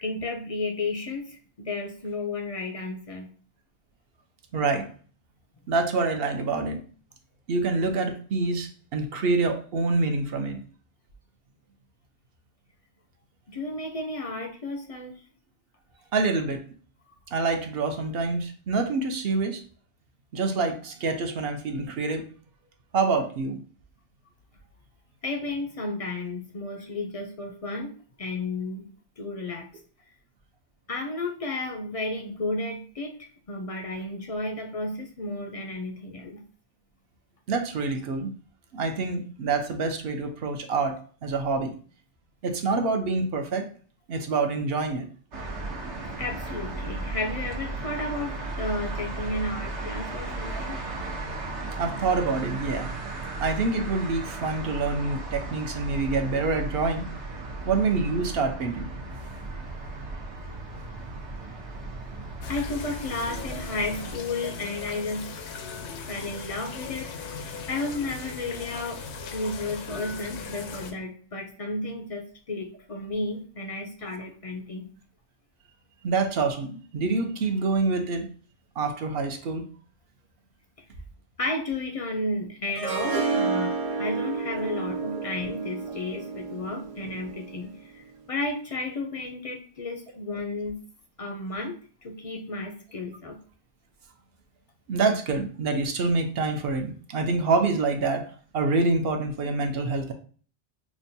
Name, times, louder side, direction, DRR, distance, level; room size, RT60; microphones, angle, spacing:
voice 1, 0.0-3.3 13.5-15.2 25.2-28.9 29.2-29.7 30.9-33.2 33.5-36.4 46.2-50.9 62.5-65.4 66.1-69.0 69.3-74.9 81.4-90.8 91.2-91.7 92.0-93.4, left 2 dB, 45° left, 3 dB, 0.4 m, -33 dB
voice 2, 4.5-4.9 5.7-6.8 7.5-10.6 16.1-16.6 17.3-19.6 20.3-22.3 22.9-23.6 37.5-38.3 38.7-41.8 42.4-43.7 44.1-45.1 51.0-51.1 51.8-52.9 53.4-57.1 57.7-58.9 76.0-78.3 78.8-79.6 85.1-85.2 94.9-100.1, right 3 dB, 65° right, 5 dB, 0.8 m, -26 dB
sound 1, 45.3-64.2, right 2 dB, 90° right, 1.2 m, -35 dB
sound 2, 62.4-70.9, left 5 dB, 80° left, 0.9 m, -38 dB
Harp, 82.8-87.8, right 4 dB, 50° right, 0.4 m, -30 dB
5.9 x 2.2 x 2.6 m, 0.43 s
omnidirectional pair, 1.1 m